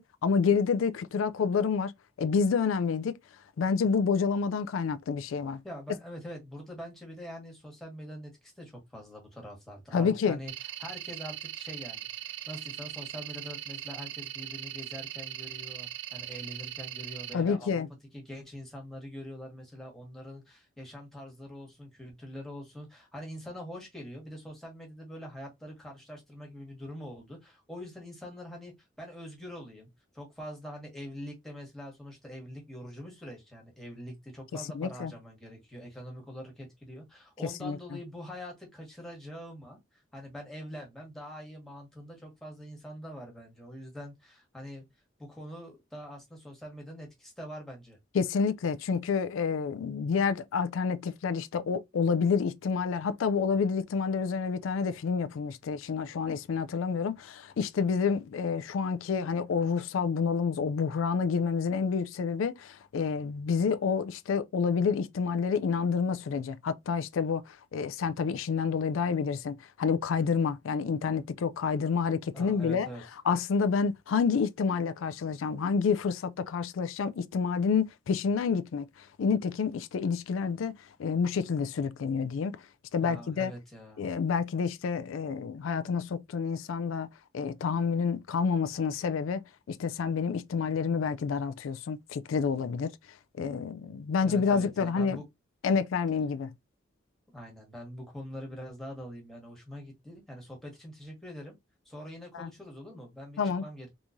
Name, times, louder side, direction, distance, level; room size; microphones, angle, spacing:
voice 1, 0.0-1.9 2.2-3.2 3.6-5.6 9.9-10.4 17.3-17.9 34.7-35.1 37.6-37.8 48.1-72.9 73.3-80.7 81.0-82.6 82.9-83.5 84.0-87.1 87.3-92.9 93.4-95.2 95.6-96.5 102.3-102.5 103.4-103.7, left 5 dB, 90° left, 0.4 m, -29 dB
voice 2, 5.6-12.1 12.5-17.8 18.1-28.7 29.0-29.9 30.1-44.8 45.2-48.0 72.3-73.0 83.0-84.0 94.2-95.2 97.3-101.5 101.8-103.9, equal, ahead, 1.4 m, -44 dB
sound 1, 10.5-17.3, right 12 dB, 70° right, 0.4 m, -40 dB
3.6 x 3.0 x 2.6 m
head